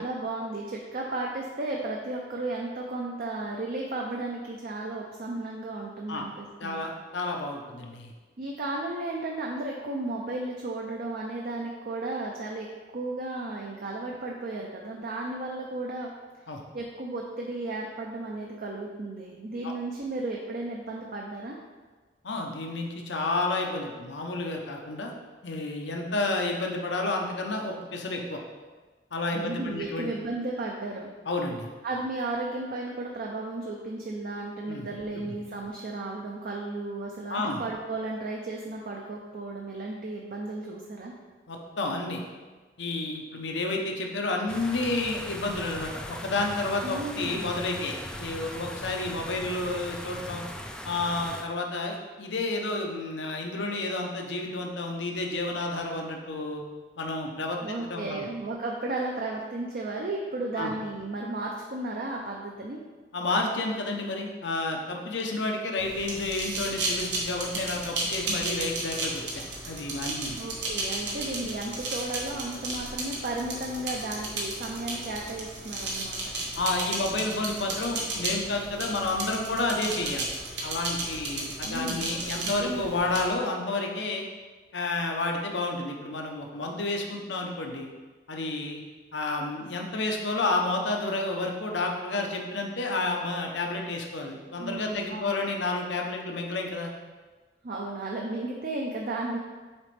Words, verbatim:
చాలా బావుంది. చిట్కా పాటిస్తే ప్రతి ఒక్కరు ఎంతో కొంత రిలీఫ్ అవ్వడానికి చాలా ఉపశమనంగా ఆ! చాలా, ఉంటుందనిపిస్తుంది. చాలా బావుంటుందండి. ఈ కాలంలో ఏంటంటే అందరూ ఎక్కువ మొబైల్ చూడడం అనే దానికి కూడా చాలా ఎక్కువగా ఇంకా అలవాటు పడిపోయారు కదా! దానివల్ల కూడా అవును. ఎక్కువ ఒత్తిడి ఏర్పడడం అనేది కలుగుతుంది. దీని అ నుంచి మీరు ఎప్పుడైనా ఇబ్బంది పడ్డారా? ఆ! దీని నుంచి చాలా ఇబ్బంది. మామూలుగా కాకుండా ఎ ఎంత ఇబ్బంది పడాలో అంతకన్నా ఒక పిసరెక్కువ. అలా ఇబ్బంది హుహు. ఎక్కువ పడినటువంటి ఇబ్బందే పడ్డారు. అవునండి. అది మీ ఆరోగ్యం పైన కూడా ప్రభావం చూపించిందా? అంటే హ్మ్. నిద్రలేమి చూపించింది. సమస్య రావడం, కళ్ళు అసలు ఆ! అంటే పడుకోవాలని ట్రై చేసినా పడుకోకపోవడం ఇలాంటి ఇబ్బందులు చూసారా? మొత్తం అన్నీ. ఈ ఇప్పుడు మీరేవైతే చెప్పారో అన్నీ ఇబ్బందులనమాట. ఒకదాని తర్వాత ఒకటి హుహు. మొదలైపోయాయి. ఈ ఒకసారి మొబైల్ చూడటం, ఆహ్, తర్వాత ఇదే ఏదో హ్మ్, ఆహ్, ఇందులోనే ఏదో అంత జీవితం అంతా ఉంది. ఇదే జీవనాధారం అన్నట్టు మనం ప్రవర్తించడం ఓకే. వల్ల ఒకప్పుడు అలా ప్రవర్తించేవారు. ఇప్పుడు ఆ! దాన్ని మరి మార్చుకున్నారా ఆ పద్ధతిని? ఆ! మార్చాను కదండీ మరి. ఆహ్, తప్పు చేసిన వాడికి రైట్ ఏందో ఏంటో అనేది తెలుస్తుంది కాబట్టి నేను ఆ తప్పు చేసి మళ్ళీ రైట్ దారిలోకొచ్చా. అది దాన్ని ఓకే. అంటే దీన్ని ఎంత చూడాలో అంత మాత్రమే పరిమితంగా దానికి సమయాన్ని కేటాయిస్తున్నారనమాట. ఆ! ఈ మొబైల్ ఫోన్ మాత్రం నేను కాదు కదా! మనం అందరం కూడా అదే చెయ్యాలి. అలాంటి దాన్ని హ్మ్. ఎంతవరకు వాడాలో అంతవరకే ఆహ్, వాడితే బావుంటుంది. ఇప్పుడు మనం ఒక మందు వేసుకుంటున్నాం అనుకోండి. అది ఆహ్, ఎంత వేసుకోవాలో ఆ మోతాదు వర వరకు డాక్టర్ గారు చెప్పినంతే ఆ మ టాబ్లెట్ ఏసుకోవాలి. తొందరగా హ్మ్. అవును. తగ్గిపోవాలని నాలుగు టాబ్లెట్‌లు మింగలేం కదా! అవును. అలా మింగితే ఇంక దాన్ని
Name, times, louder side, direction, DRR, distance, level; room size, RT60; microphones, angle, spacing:
voice 1, 0.0-6.9 8.4-12.7 12.9-16.1 16.7-21.6 29.3-31.1 31.8-41.1 46.8-47.4 57.6-62.8 70.3-76.5 81.6-82.1 82.4-82.9 94.6-95.4 97.6-99.4, right 2 dB, 55° right, -1 dB, 0.6 m, -34 dB
voice 2, 6.6-8.1 16.5-16.6 19.6-19.7 22.2-25.1 25.4-28.4 29.1-30.1 31.3-31.7 34.7-34.9 35.3-35.4 37.3-37.6 41.5-42.2 42.8-50.4 50.8-56.6 57.0-58.3 60.6-60.7 63.1-70.4 76.6-80.3 80.6-84.3 84.7-87.9 88.3-88.8 89.1-96.9, left 2 dB, 85° left, 2 dB, 0.8 m, -30 dB
sound 1, 44.5-51.4, left 1 dB, 5° left, 0.3 m, -39 dB
sound 2, 65.8-83.3, right 2 dB, 75° right, 1.2 m, -34 dB
7.3 x 4.2 x 3.4 m, 1.3 s
head